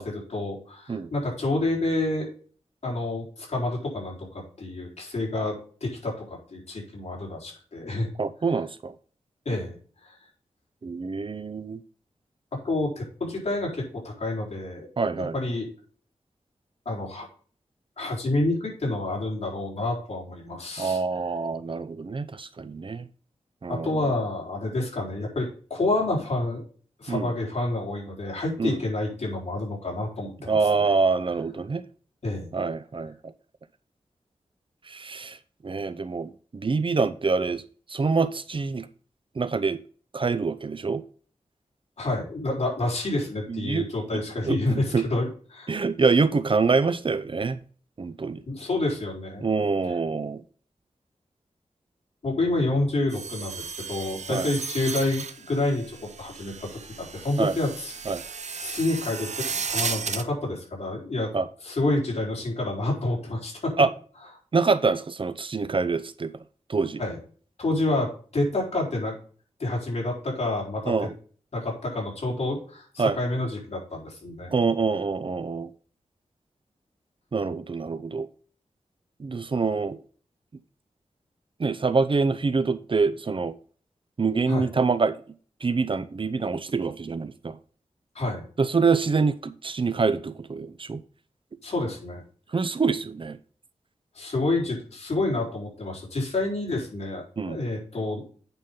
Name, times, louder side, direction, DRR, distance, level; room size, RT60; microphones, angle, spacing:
voice 1, 0.0-2.3 2.8-8.1 9.4-9.8 10.0-10.1 12.5-14.9 15.2-15.7 16.8-17.3 18.0-21.0 23.7-26.6 27.0-30.9 32.2-32.5 42.0-45.8 48.5-49.5 52.2-57.9 58.6-61.3 61.6-63.7 67.0-67.2 67.6-69.1 69.6-71.1 71.5-74.6 84.5-84.7 88.1-88.4 91.6-92.2 94.1-98.3, left 2 dB, 65° left, -3 dB, 4.4 m, -28 dB
voice 2, 8.2-8.9 10.8-11.8 15.0-15.3 20.8-23.1 23.6-23.9 27.1-27.3 28.6-28.8 30.5-31.8 32.5-33.1 34.9-35.4 35.6-37.6 37.9-38.9 39.4-39.8 40.1-41.0 43.5-43.8 44.4-45.1 45.7-47.6 48.0-48.4 49.4-50.4 54.3-54.5 57.4-57.5 58.1-58.2 61.3-61.5 63.8-63.9 64.5-66.3 66.7-67.0 70.9-71.1 73.0-73.2 74.5-75.7 77.3-78.3 79.2-80.0 81.6-83.5 84.2-85.1 85.6-87.5 88.6-91.0 92.5-93.4 97.4-97.6, right 4 dB, 45° right, 13 dB, 0.6 m, -25 dB
sound 1, 53.1-60.2, right 5 dB, 80° right, 0.7 m, -34 dB
9.1 x 5.5 x 3.8 m, 0.44 s
wide cardioid pair, 90°, 12 cm